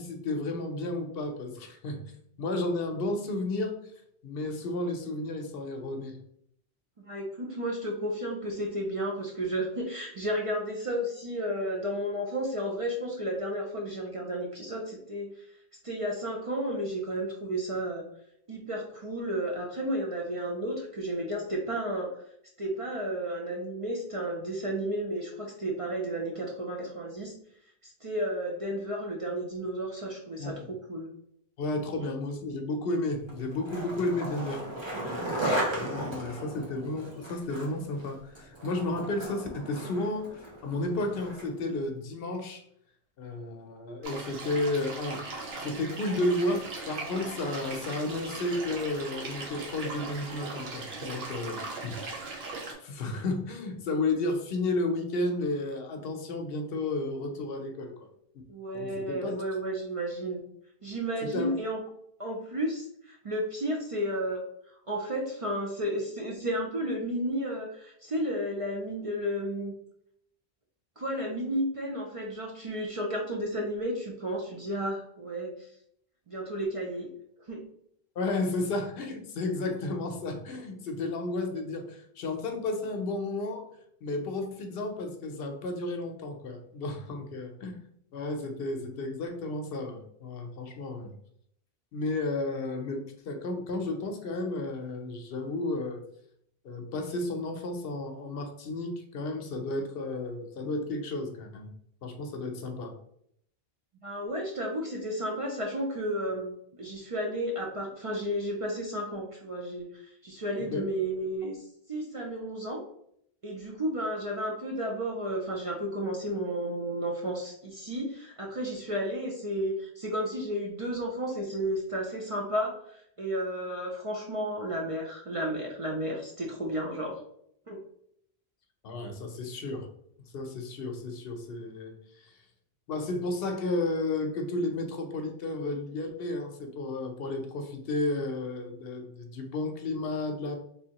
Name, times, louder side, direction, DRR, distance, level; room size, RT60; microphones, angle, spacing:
voice 1, 0.0-2.0 2.4-3.9 4.2-6.2 30.4-30.7 31.6-34.6 35.7-42.6 43.2-45.2 45.6-51.6 51.8-58.1 58.7-59.4 61.2-61.5 78.2-83.6 84.0-87.8 88.1-91.1 91.9-96.0 96.6-101.7 102.0-102.9 110.6-110.9 128.8-129.9 130.3-132.4 132.9-140.6, left 2 dB, 70° left, 5 dB, 0.8 m, -32 dB
voice 2, 7.0-15.5 15.8-18.0 18.5-22.2 22.6-27.3 27.8-31.1 58.5-60.4 60.8-61.8 62.2-64.4 64.7-69.7 71.0-75.7 76.3-77.1 77.5-77.6 104.0-111.6 111.9-112.8 113.4-127.1 127.7-127.8, equal, 45° right, -1 dB, 0.5 m, -32 dB
Skateboard, 33.3-41.6, right 1 dB, 30° right, 0.9 m, -36 dB
sound 1, 44.0-52.7, right 3 dB, 75° right, 1.1 m, -39 dB
3.4 x 2.7 x 2.8 m, 0.71 s
omnidirectional pair, 1.0 m